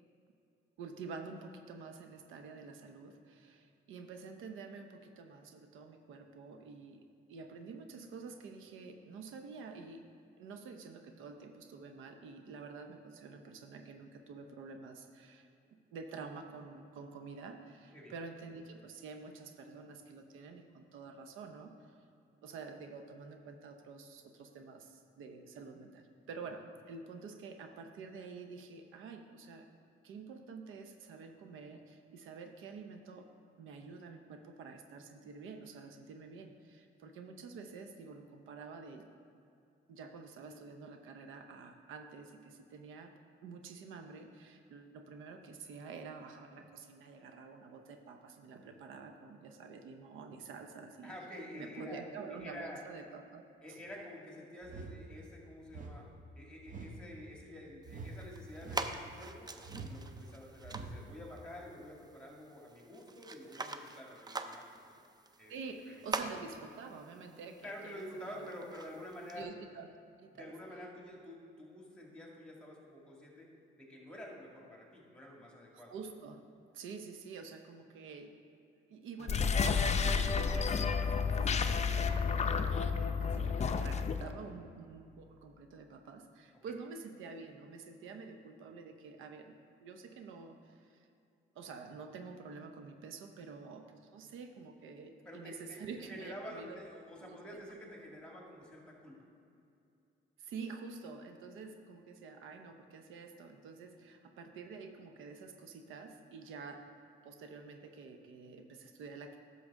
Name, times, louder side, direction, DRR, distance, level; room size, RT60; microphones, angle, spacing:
voice 1, 0.8-10.0 10.4-22.0 22.4-29.7 30.0-33.3 33.6-39.1 39.9-43.1 43.4-51.1 51.6-53.4 53.7-53.8 65.5-68.1 68.4-68.5 69.3-70.5 75.7-76.4 76.7-78.3 78.9-91.1 91.5-97.8 100.4-106.9 107.2-109.4, right 4 dB, 85° right, 6 dB, 0.7 m, -48 dB
voice 2, 51.0-52.0 52.4-52.8 53.6-65.0 65.4-65.5 65.9-66.0 67.6-69.5 70.3-76.0 86.5-86.6 95.2-99.3, equal, 5° left, -1 dB, 2.0 m, -49 dB
sound 1, 54.6-55.0 55.7-56.0 56.7-57.0 57.8-58.2 58.6-59.0 59.6-60.0 60.6-61.0, right 4 dB, 40° right, 0.9 m, -45 dB
sound 2, 57.8-69.4, right 3 dB, 20° right, 0.5 m, -45 dB
sound 3, 79.2-84.3, left 5 dB, 35° left, 0.5 m, -31 dB
11.5 x 6.8 x 3.6 m, 2.6 s
cardioid pair, 90°, 20 cm